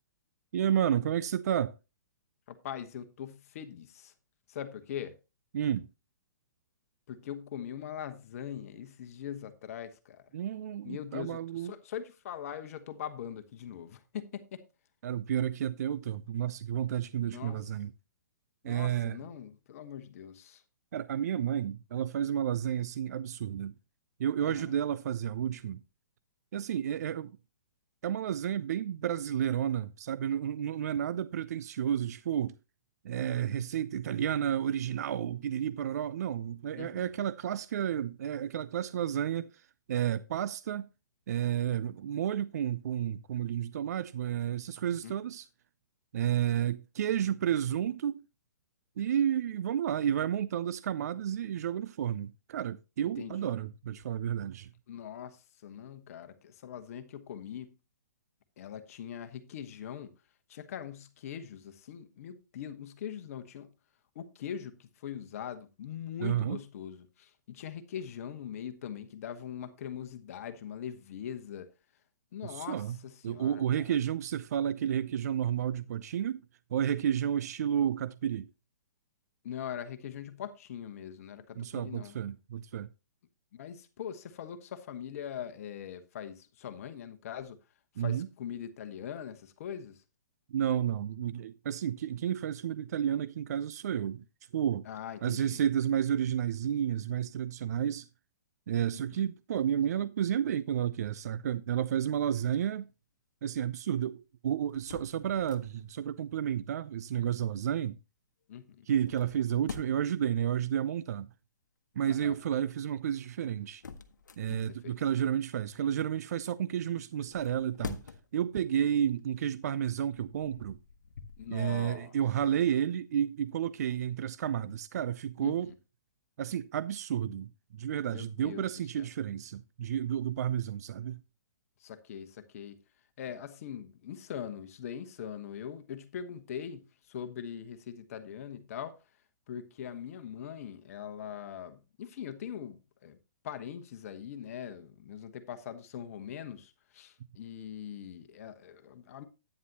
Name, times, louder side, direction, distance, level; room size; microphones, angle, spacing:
voice 1, 0.5-1.7 5.5-5.9 10.3-11.7 15.0-17.9 18.6-19.2 20.9-23.7 24.2-25.8 26.5-27.4 28.0-32.6 33.0-40.9 41.3-45.5 46.1-48.2 49.0-54.7 66.2-66.6 72.4-73.0 73.2-76.4 76.7-78.5 81.6-82.9 88.0-88.3 90.5-94.2 94.5-94.9 95.2-98.1 98.7-102.9 103.4-108.0 108.9-111.3 112.0-113.8 114.4-118.0 118.3-120.8 121.5-125.7 126.4-131.2, right 9 dB, 60° right, 0.5 m, -31 dB
voice 2, 2.5-4.1 4.5-5.1 7.1-10.3 10.8-14.6 17.3-17.7 18.6-20.6 24.4-24.7 36.8-37.1 45.0-45.1 53.2-53.5 54.9-57.8 58.6-60.1 60.5-63.7 64.1-71.7 72.3-73.9 79.4-82.2 83.5-87.6 88.0-90.0 94.8-95.6 98.9-99.2 108.5-108.9 112.0-112.4 114.5-114.9 121.4-122.1 125.4-125.7 128.1-128.6 129.0-129.1 131.8-132.8 133.2-139.0 139.5-143.2 143.4-149.2, left 9 dB, 50° left, 1.2 m, -42 dB
sound 1, 104.7-106.0 108.9-110.2 113.1-114.9 117.2-118.5 119.0-119.2 119.9-121.5, left 5 dB, 75° left, 1.2 m, -46 dB
11.0 x 9.6 x 2.9 m
hypercardioid pair, 130°, 10 cm